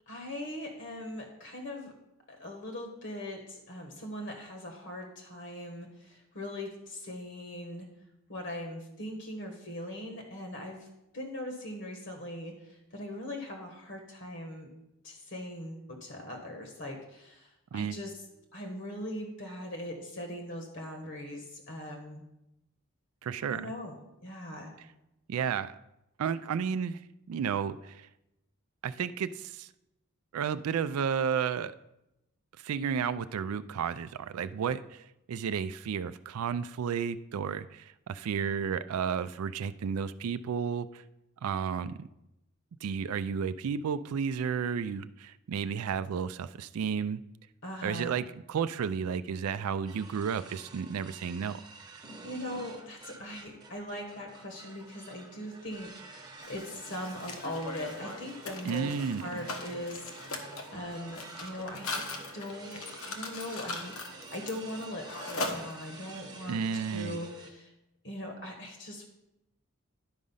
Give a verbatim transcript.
I am kind of a little bit um, someone that has a hard time really saying what I'm thinking or feeling. And I've been noticing recently that I really have a hard time to saying no to others. Like, I Mm, just, I'm really bad at setting those boundaries. Um, for I don't sure. know. Yeah. Yeah. I, I mean, you know, I think it's a bit of a figuring out what the root causes are. Like, what is it, a fear of conflict or a fear of rejecting those people? Um, do you, are you a people pleaser? You maybe have low self esteem, or is it Uh, like culturally? Like, is that how you grew up, just n- never saying no? You know, that's I I like that question because I do think it's some of all of it. I think the most Mm, part is, um, you know, I just don't I don't know. I I don't want to let people down. I don't want mm, to, you know, I, I just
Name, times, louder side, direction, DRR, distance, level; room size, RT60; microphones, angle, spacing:
voice 1, 0.1-1.9 2.3-7.9 8.3-10.9 11.1-14.7 15.0-18.2 18.5-22.2 23.5-24.8 47.6-48.1 52.2-58.9 59.2-66.6 66.9-67.7 68.0-69.1, left 1 dB, 55° left, 3 dB, 1.3 m, -40 dB
voice 2, 23.2-23.7 25.3-25.8 26.2-27.0 27.3-28.1 28.8-29.7 30.3-31.7 32.6-41.0 41.4-42.1 42.8-47.2 47.8-51.6 58.6-59.5 66.5-67.2, right 7 dB, 90° right, 13 dB, 0.4 m, -32 dB
sound 1, 49.8-67.5, right 3 dB, 20° right, 0.9 m, -49 dB
Mechanisms, 56.4-66.2, left 2 dB, 75° left, 1.1 m, -40 dB
10.5 x 5.0 x 5.5 m, 0.89 s
head